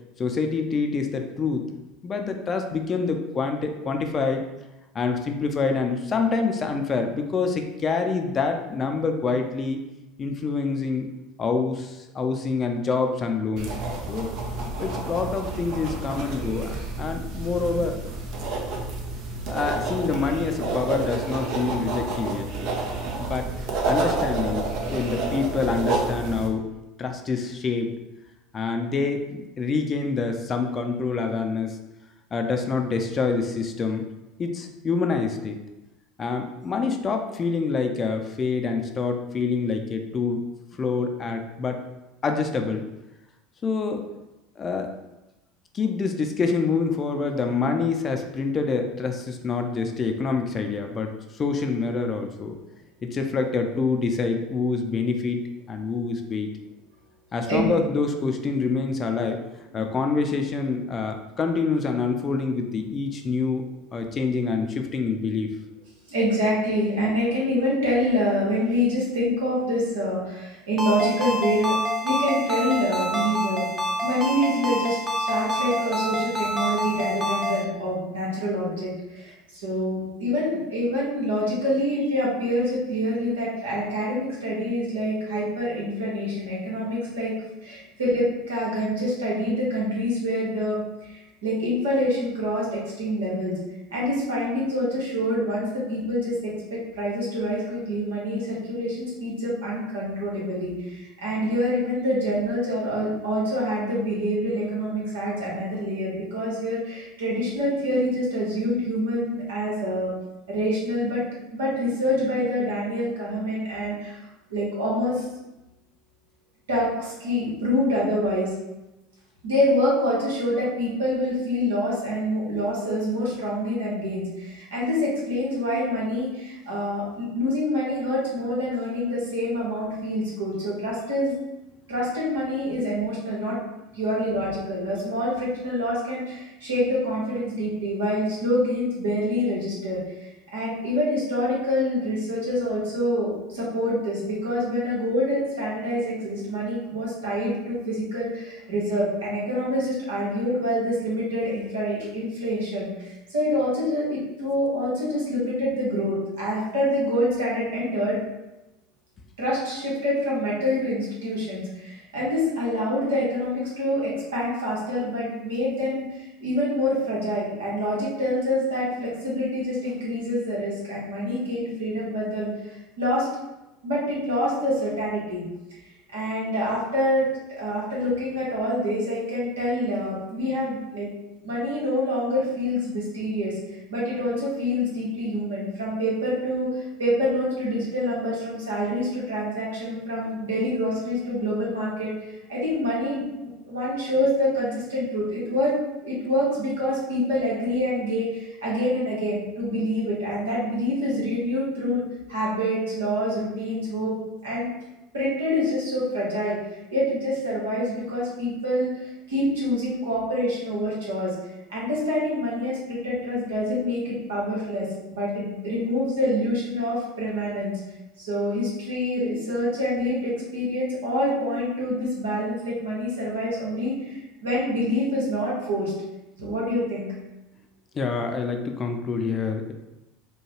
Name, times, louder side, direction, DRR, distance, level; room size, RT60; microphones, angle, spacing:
voice 1, 0.2-1.6 2.0-4.4 4.9-9.8 10.2-11.1 11.4-13.7 14.1-14.3 14.8-18.0 19.5-22.5 23.2-23.5 23.9-26.7 27.0-27.9 28.5-31.8 32.3-34.1 34.4-35.6 36.2-40.5 40.7-41.8 42.2-42.9 43.6-44.1 44.6-44.9 45.7-52.6 53.0-55.4 55.7-56.5 57.3-59.4 59.7-63.7 63.9-65.5 227.9-229.7, left 4 dB, 35° left, 5 dB, 0.5 m, -26 dB
sound 1, 13.6-26.5, right 3 dB, 60° right, 0.7 m, -29 dB
voice 2, 66.1-71.7 72.0-73.7 74.0-87.3 87.6-93.6 93.9-110.1 110.5-111.2 111.5-114.2 114.5-115.3 116.7-118.5 119.4-131.3 131.9-133.6 133.9-158.2 159.4-172.5 173.0-173.3 173.8-175.4 176.1-181.1 181.4-183.6 183.9-192.1 192.5-193.2 193.6-195.7 196.0-202.0 202.3-204.1 204.4-204.7 205.1-206.6 206.9-211.3 211.7-217.8 218.2-225.9 226.4-227.1, left 1 dB, 85° right, -5 dB, 1.3 m, -26 dB
Ringtone, 70.8-77.6, left 1 dB, 15° right, 0.7 m, -27 dB
4.7 x 2.3 x 3.0 m, 0.98 s
hypercardioid pair, 80°, 0 cm